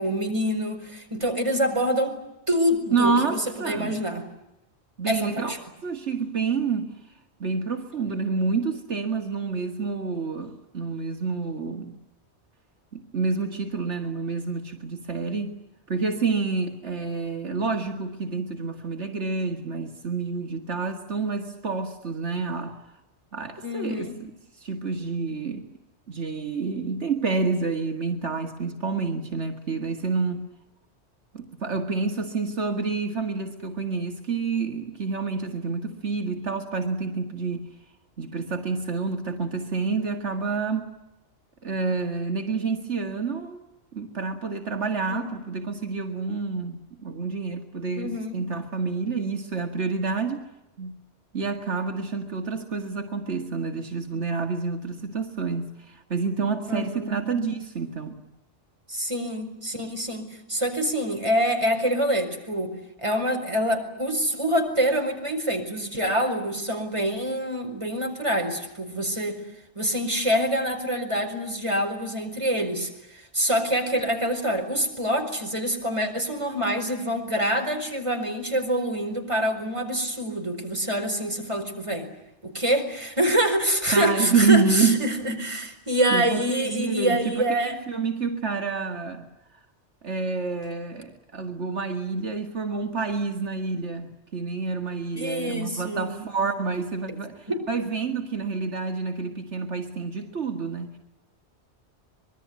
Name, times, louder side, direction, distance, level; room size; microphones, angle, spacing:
voice 1, 0.0-2.2 2.5-4.2 5.1-5.6 23.6-24.2 45.1-45.4 47.9-48.4 56.7-57.1 58.9-69.4 69.7-82.1 82.4-87.7 95.1-96.1 97.5-97.6, equal, 25° right, 5.0 m, -26 dB
voice 2, 2.9-4.0 5.0-5.5 5.8-6.9 7.4-12.0 12.9-15.5 15.9-22.8 23.3-24.1 24.6-25.7 26.1-30.4 31.3-37.7 38.2-40.9 41.6-43.6 43.9-50.5 50.8-51.0 51.3-58.2 83.9-85.0 86.1-89.3 90.0-101.0, right 4 dB, 75° right, 2.3 m, -28 dB
25.5 x 22.5 x 9.6 m
omnidirectional pair, 1.2 m